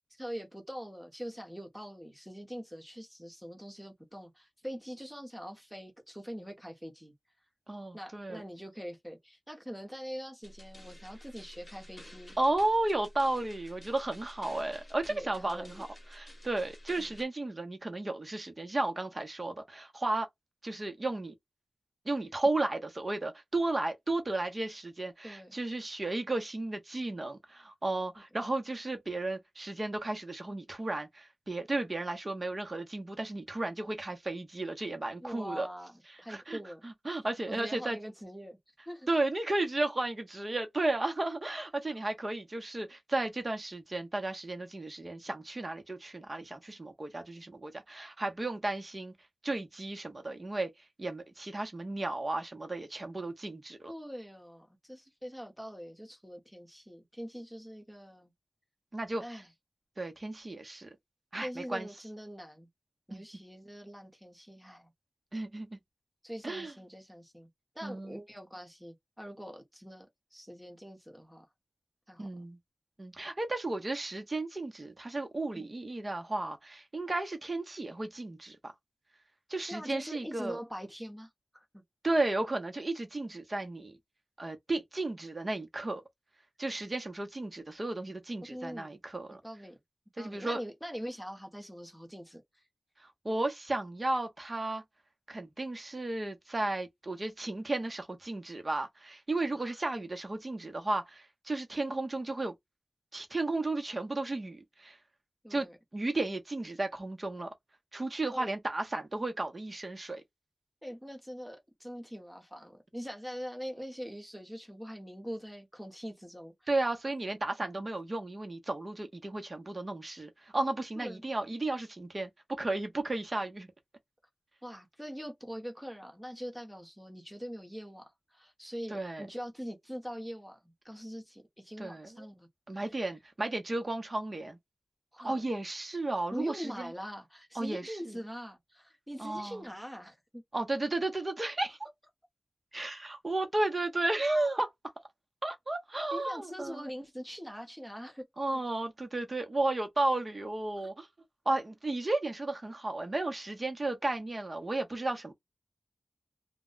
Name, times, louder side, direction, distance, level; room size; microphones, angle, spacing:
voice 1, 0.1-7.1 7.9-12.4 15.1-15.8 17.0-17.2 25.2-25.6 35.2-36.8 37.5-38.6 38.9-39.1 53.9-58.3 59.2-59.5 61.4-62.7 63.1-64.9 66.2-67.5 67.7-70.1 70.3-71.4 72.1-72.5 75.5-75.7 79.7-81.8 88.4-88.9 89.4-89.7 90.2-92.4 99.5-99.8 105.4-105.8 108.3-108.5 110.8-116.8 121.0-121.2 124.6-132.5 132.7-133.0 135.1-135.4 136.3-140.4 146.1-148.3 150.8-150.9, equal, ahead, 1.0 m, -43 dB
voice 2, 7.7-8.4 12.4-20.3 20.6-21.3 22.0-35.7 36.1-38.0 39.1-49.1 49.4-50.7 51.0-53.9 58.9-59.2 60.0-60.9 61.3-61.9 63.1-63.2 65.3-65.8 66.4-66.7 67.8-68.2 72.2-72.6 73.0-78.7 79.5-80.6 82.0-84.0 84.4-86.0 86.6-89.4 90.2-90.6 93.0-94.8 95.3-102.5 103.1-105.0 105.5-105.7 105.9-107.5 107.9-110.2 116.7-123.7 128.9-129.3 131.8-132.2 132.7-134.6 135.2-136.9 137.5-138.2 139.2-139.6 140.5-141.8 142.7-144.7 145.4-146.8 148.4-151.1 151.5-155.3, right 2 dB, 40° right, 0.8 m, -34 dB
sound 1, 10.4-17.2, equal, 35° left, 1.0 m, -51 dB
2.2 x 2.1 x 3.8 m
wide cardioid pair, 85°, 0 cm